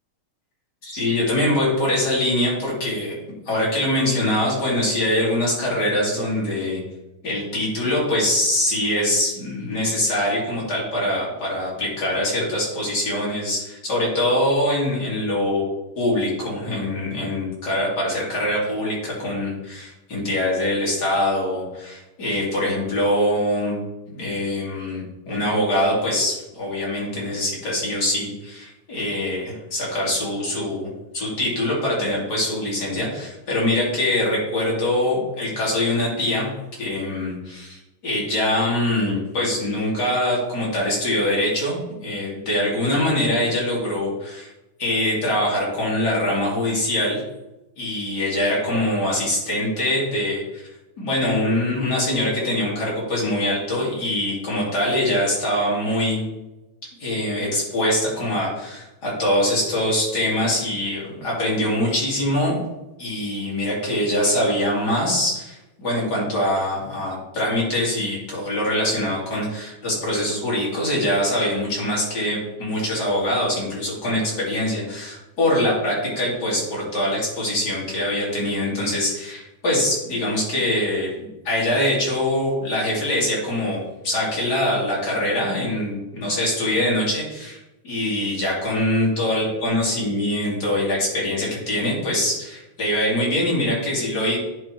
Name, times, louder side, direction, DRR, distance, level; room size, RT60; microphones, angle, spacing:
voice 1, 0.8-3.1 3.5-6.8 7.2-15.6 16.0-23.8 24.1-30.9 31.1-36.5 36.8-44.5 44.8-47.2 47.8-50.6 51.0-56.2 57.0-62.6 63.0-94.4, left 1 dB, 50° left, -5 dB, 3.1 m, -23 dB
10.0 x 3.5 x 4.5 m, 0.98 s
omnidirectional pair, 2.3 m